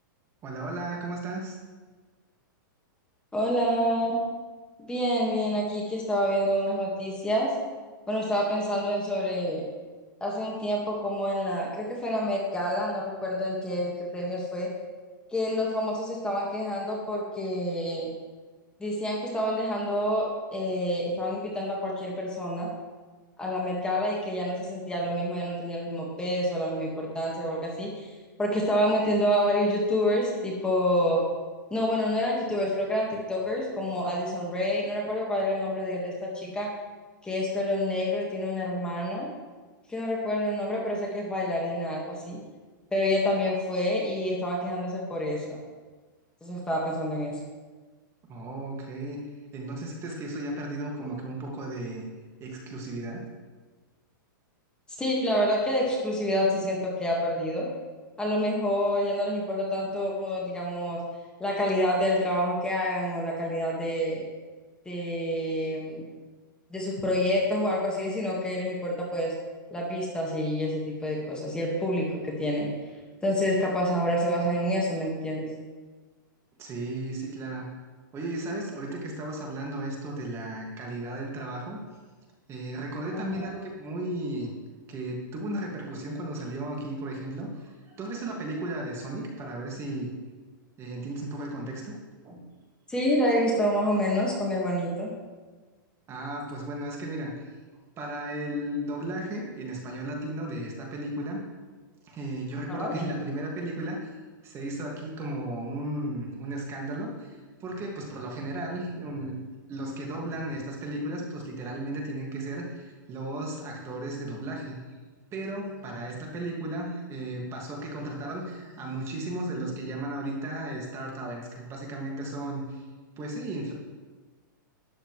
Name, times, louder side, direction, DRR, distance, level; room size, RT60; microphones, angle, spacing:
voice 1, 0.4-1.5 48.3-49.2 49.5-52.1 52.4-53.3 76.6-77.7 78.1-81.8 82.5-84.5 84.9-90.1 90.8-91.9 92.2-92.5 96.1-97.5 98.0-101.4 102.0-104.0 104.4-109.4 109.7-114.8 115.3-122.8 123.2-123.7, right 1 dB, 25° right, 0 dB, 2.1 m, -35 dB
voice 2, 3.3-4.2 4.9-7.6 8.1-9.6 10.2-14.7 15.3-18.1 18.8-22.7 23.4-31.3 31.7-36.7 37.2-39.3 39.9-42.4 42.9-45.6 46.4-47.4 55.0-57.7 58.2-61.0 61.4-64.2 64.9-66.1 66.7-69.3 69.7-72.7 73.2-75.5 83.1-83.4 92.9-95.1 102.7-102.9, equal, 10° left, -3 dB, 1.7 m, -28 dB
12.5 x 9.9 x 3.2 m, 1.3 s
hypercardioid pair, 145°, 11 cm